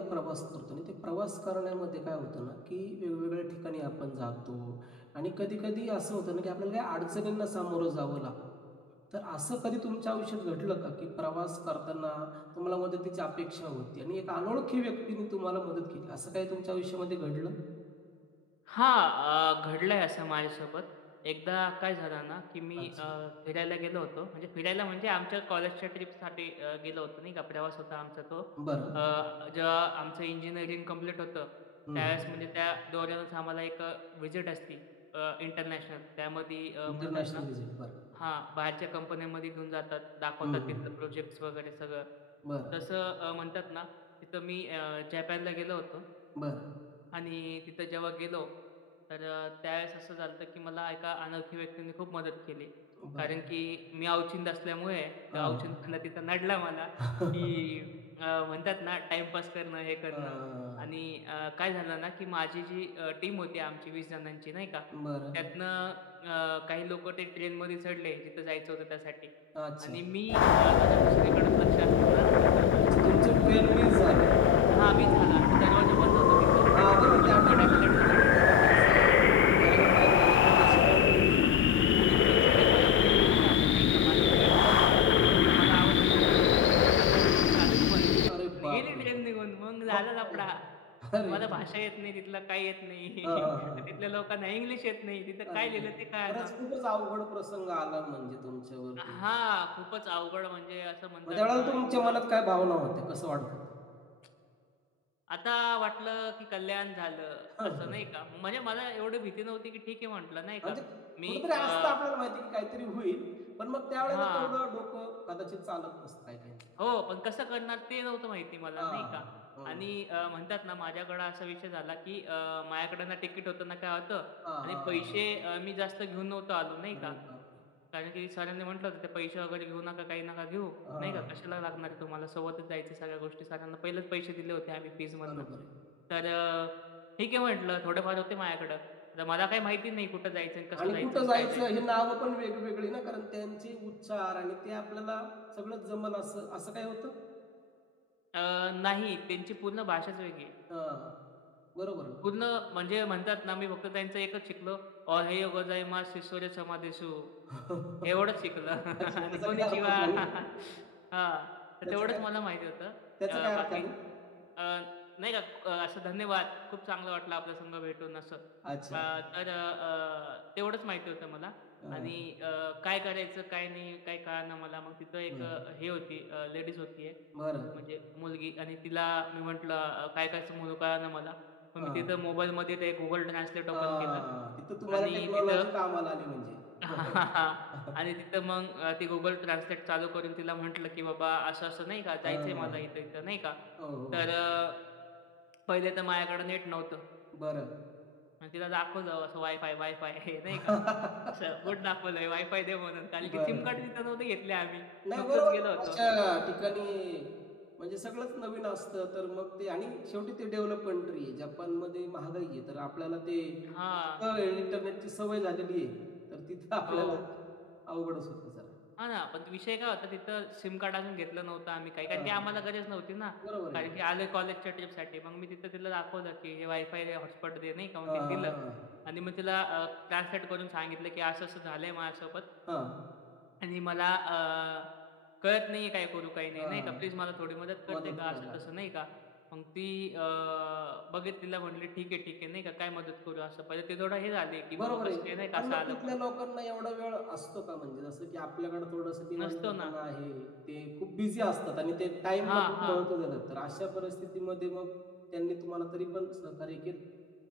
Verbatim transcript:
प्रवास करतो आणि ते प्रवास करण्यामध्ये काय होतं ना की वेगवेगळ्या ठिकाणी आपण जातो आणि कधी कधी असं होतं ना की आपल्याला काही अडचणींना सामोरं जावं लागतं. तर असं कधी तुमच्या आयुष्यात घडलं का की प्रवास करताना तुम्हाला मदतीची अपेक्षा होती आणि एक अनोळखी व्यक्तीने तुम्हाला मदत केली, असं काही तुमच्या आयुष्यामध्ये घडलं? हां, अ, घडलंय असं माझ्यासोबत. एकदा काय झालं ना, की मी अ, अच्छा. फिरायला गेलो होतो. म्हणजे फिरायला म्हणजे आमच्या कॉलेजच्या ट्रिपसाठी अ, गेलो होतो नाही का. प्रवास होता आमचा तो. अ, बरं. जेव्हा आमचं इंजिनिअरिंग कंप्लीट होतं, त्यावेळेस म्हणजे हं. त्या दौरानच आम्हाला एक अ, व्हिजिट असती अ, इंटरनॅशनल. त्यामध्ये अ, म्हणतात ना इंटरनॅशनल व्हिजिट. बरं. हां, बाहेरच्या कंपन्यांमध्ये घेऊन जातात, हं, दाखवतात तिथलं हं. प्रोजेक्ट्स वगैरे सगळं. बरं. तसं अ, म्हणतात ना, तिथं मी अ, जपानला गेलो होतो. बरं. आणि तिथं जेव्हा गेलो, तर अ, त्यावेळेस असं झालं होतं, की मला एका अनोळखी व्यक्तीने खूप मदत केली. कारण बरं. की मी अवचिंत असल्यामुळे तो हां. अवचंतपणा तिथं नडला मला, की अ, म्हणतात ना टाईमपास करणं, हे करणं हां. आणि अ, काय झालं ना, की माझी जी टीम होती आमची वीस जणांची नाही का, बरं. त्यातनं अ, काही लोकं ते ट्रेनमध्ये चढले, जिथं जायचं होतं त्यासाठी अच्छा. आणि मी अ, जरा दुसरीकडेच लक्ष असताना अच्छा, तुमचं ट्रेन मिस झालं. हां, मिस झाला आणि तो दरवाजा बंद होता तिथं हां, आणि बरोबर त्या मला चढायला लेट झाला. टायमाला करायला पाहिजे होतं, पण नशिबाने आणि मी चढेपर्यंत खूप उशीर झाला नाही का. माझा वेळ पण होता आणि मला आवाज येत होता आणि ट्रेन चालू पण होती अजून पण अरे आणि गेली बापरे! ट्रेन निघून. मग मग झाला काय? लफडा आणि अरे मला भाषा येत नाही, तिथलं काही येत नाही. हां, हां, हां, तिथल्या हां. लोकांना इंग्लिश येत नाही. तिथं काय अरे! लिहिलं ते खरंच कळेना. खूपच अवघड प्रसंग आला म्हणजे तुमच्यावरती. हां, खूपच अवघड म्हणजे असं मग म्हणतात त्यावेळेला ना तुमच्या एवढं मनात काय भावना होत्या? कसं वाटत होतं? आता वाटलं, की कल्याण झालं, हं, असं नाही हं. का. म्हणजे मला एवढी भीती नव्हती, की ठीक आहे म्हटलं नाही का. म्हणजे मी कुठेतरी असतं अ, आपल्याला माहिती की काहीतरी होईल, पण मग त्यावेळेला हां. तेवढं डोकं कदाचित चालत नसतं काही-काहींचं. हो, पण कसं करणार ते नव्हतं माहिती मला नाही का. हां. हं. आणि अ, म्हणतात ना माझ्याकडं असा विषय झाला, की अ, माझ्याकडं ना तिकीट होतं ना काय होतं हां, आणि हां, हां. पैसे अ, मी जास्त घेऊन नव्हतो आलो नाही का. अरे बापरे! कारण की सरांनी म्हटलं होतं, "ते पैसे वगैरे घेऊ नका, काही नका घेऊ." नाही का. हां. "कशाला लागणार आहे तुम्हाला? सोबतच जायचं सगळ्या गोष्टी." सरांना पहिलेच पैसे दिले होते आम्ही फीजमधनं. बरोबर आहे. तर अ, ठीक आहे म्हटलं, थोडेफार होते माझ्याकडं. आता मला काही माहिती नाही कुठं जायचं आणि कसं आणि जायचं कुठं आणि काय जायचं हे जायचं. नावं पण वेगवेगळी ना, कारण त्यांचे उच्चार आणि ते आपल्याला सगळंच जमल असं असं काही होतं? अ, नाही त्यांची पूर्ण भाषाच वेगळी आहे. हां. बरोबर ना. पूर्ण म्हणजे म्हणतात ना, मी फक्त त्यांचं एकच शिकलो, "ओहायो गोजाइमासु, शिसोरे समादेशु." एवढंच शिकलं अच्छा, आणि त्याचा काय अर्थ कोनिचिवा होतो आणि? हां, तर त्याचा तेवढंच काय मला माहिती होतं. त्याचा अ, काय अर्थ बाकी आणि? अ, नाही का अ, असं धन्यवाद, खूप चांगलं वाटलं आपल्या संग भेटून असं. अच्छा. अ, तर अ, तेवढंच माहिती होतं मला आणि हां. अ, काय करायचं, काय नाही, काही कळेना मला. मग तिथं एक बरं. अ, हे होती लेडीज होती एक, बरं. म्हणजे मुलगी आणि तिला मी म्हटलं, "काय करायचं म्हणून कळेना मला." मग मी हां. तिथं मोबाईलमध्ये ते Google Translate ओपन केलं हां. तिथं तुम्हाला आणि तिथं टेक्नॉलॉजी कामाला आली म्हणजे. आणि तिथं मग अ, ती Google Translate चालू करून तिला म्हटलं, की "बाबा असं-असं नाही का, जायचंय मला हां. इथं-इथं." नाही का. हो, तर हो. अ, पहिले तर माझ्याकडे नेट नव्हतं. बरं. आणि तिला दाखवलं असं वाय-फाय, वाय-फाय हे नाही का. असं बोट दाखवलंय वाय-फाय दे म्हणून. कारण की सिम बरं. कार्ड तिथं नव्हते घेतले आम्ही. नाही नुकतंच बरोबर गेलो आहे. होतो. अशा ठिकाणी म्हणजे सगळंच नवीन असतं, तर मग ते आणि शेवटी ते डेव्हलप कंट्री आहे. जपानमध्ये महागाई आहे, तर आपल्याला ते हां. फक्त इंटरनेटची सवय झालेली आहे. तर तिथं हो. आपल्याला अवघडच होतं जरा. हां ना, पण विषय काय होता तिथं सिम कार्ड अजून घेतलं नव्हतं आम्ही काही. कारण की हां, आम्हाला गरज नव्हती ना. बरोबर आहे कारण ना. की आलोय कॉलेजच्या ट्रिपसाठी. मग मी तिथं तिला दाखवलं, की हे वाय-फाय हॉटस्पॉट दे नाही का. मग तिने हां, दिलं हां, आणि मग तिला ट्रान्सलेट करून सांगितलं, की असं-असं झालंय माझ्यासोबत हां, आणि मला अ, कळत नाहीये काय करू, काही नाही, नाही का. हां. प्लीज मला थोडी मदत करते मदत का? करा. असं-तसं नाही का. मग ती अ, बघितलं तिला म्हटली, "ठीक आहे, ठीक आहे." नाही का, "काय मदत करू?" असं. पहिले ती थोडं हे झाली, की बाबा बरोबर आहे. कसं काय नाही का पण असं मग आलं पण. तिथल्या लोकांना एवढा वेळ असतो का? म्हणजे जसं की आपल्याकडे थोडंसं नसतो ना. निवांतपणा आहे. ते खूप बिझी असतात आणि ते टाईमला हां, खूप हां. महत्त्व देतात. तर अशा परिस्थितीमध्ये मग त्यांनी तुम्हाला तरी पण सहकार्य केलं?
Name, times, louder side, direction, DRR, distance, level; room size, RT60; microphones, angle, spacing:
voice 1, 0.0-8.3 9.1-17.5 22.8-22.9 28.6-28.9 31.9-32.2 36.9-37.9 40.4-40.8 42.4-42.7 46.3-46.6 53.0-53.3 55.3-55.7 57.0-57.5 60.1-61.0 64.9-65.3 69.5-70.0 73.0-74.4 74.8-75.3 76.7-79.2 79.6-81.6 84.1-84.8 88.3-89.1 89.9-90.0 90.2-90.4 91.0-91.6 93.2-93.8 95.4-95.9 96.3-99.2 101.3-103.5 107.6-107.9 110.6-110.8 111.3-113.2 113.6-116.6 118.8-119.2 119.6-119.9 124.4-125.2 127.0-127.4 130.8-131.4 135.2-135.7 140.7-145.3 145.6-147.1 150.7-151.1 151.7-152.2 157.5-157.9 159.3-160.2 161.8-162.2 163.2-163.9 168.6-169.0 171.8-172.1 175.3-175.5 177.3-177.7 181.8-182.1 183.7-186.6 186.9-187.2 192.2-192.8 193.8-194.2 197.3-197.7 200.5-201.7 203.2-203.6 205.0-207.3 207.8-213.5 214.2-215.9 216.3-217.2 217.9-218.6 222.0-222.4 223.4-223.9 228.0-228.8 232.7-233.0 236.5-237.0 237.9-238.6 244.7-245.2 245.6-254.9 255.3-257.0, equal, ahead, -2 dB, 3.3 m, -35 dB
voice 2, 18.7-20.8 21.2-28.4 28.9-31.5 31.9-34.8 35.1-37.4 38.1-42.1 42.7-43.9 44.3-46.0 47.1-48.5 49.1-52.7 53.2-56.9 57.3-57.9 58.2-60.4 60.8-64.8 65.3-66.0 66.2-69.3 69.8-73.1 73.5-73.7 74.7-76.7 77.2-78.2 80.4-80.8 82.0-88.1 88.6-90.6 91.1-93.5 94.0-96.5 99.0-102.2 105.3-110.8 111.2-112.0 114.1-114.5 116.8-119.2 119.6-124.2 124.6-127.2 127.9-135.5 136.1-136.7 137.2-138.8 139.1-141.6 148.3-150.5 152.2-154.8 155.1-157.3 158.0-160.8 161.1-161.5 161.9-162.9 163.3-163.8 164.6-164.9 165.2-168.4 168.9-171.5 171.9-177.1 177.7-181.3 181.7-184.2 184.9-185.7 186.8-187.6 187.9-193.5 194.1-194.7 195.7-197.0 198.4-200.7 201.4-204.8 205.2-206.0 213.7-214.2 216.9-217.2 219.0-223.3 223.7-228.5 229.0-232.4 233.6-234.9 235.4-239.1 239.5-245.0 245.3-246.1 249.4-249.9 252.4-253.0, left 10 dB, 75° left, 9 dB, 0.8 m, -36 dB
sound 1, 70.3-88.3, left 9 dB, 40° left, 0.5 m, -23 dB
23.0 x 21.0 x 2.9 m, 2.4 s
cardioid pair, 90°, 30 cm